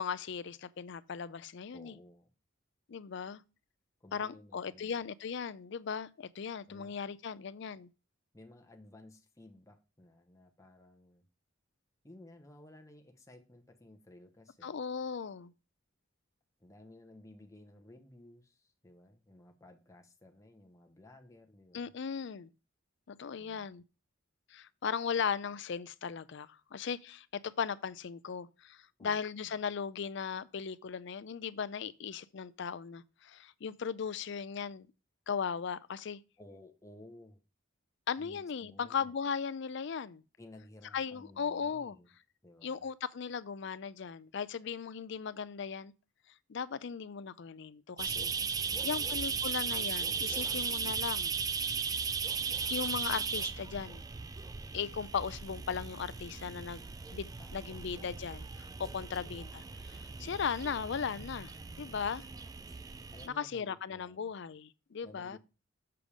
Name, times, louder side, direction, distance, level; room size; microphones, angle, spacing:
voice 1, 0.0-1.9 2.9-3.4 4.1-7.9 14.6-15.5 21.7-22.5 23.1-23.8 24.5-34.9 35.3-36.2 38.1-40.2 40.9-42.0 42.6-45.9 46.5-51.3 52.7-54.0 54.7-56.8 57.1-62.2 63.3-65.4, left 6 dB, 60° left, 0.4 m, -37 dB
voice 2, 1.7-2.4 4.0-5.1 6.7-7.0 8.3-11.3 12.0-14.8 16.6-21.8 23.4-23.7 29.0-29.2 29.4-29.6 36.4-37.4 38.2-39.1 40.4-42.1 42.4-42.9 48.7-49.4 57.4-58.2 59.1-59.5 63.1-64.3 65.0-65.4, left 1 dB, 15° left, 0.9 m, -56 dB
sound 1, 48.0-63.3, right 5 dB, 20° right, 0.3 m, -37 dB
6.8 x 5.2 x 4.9 m
head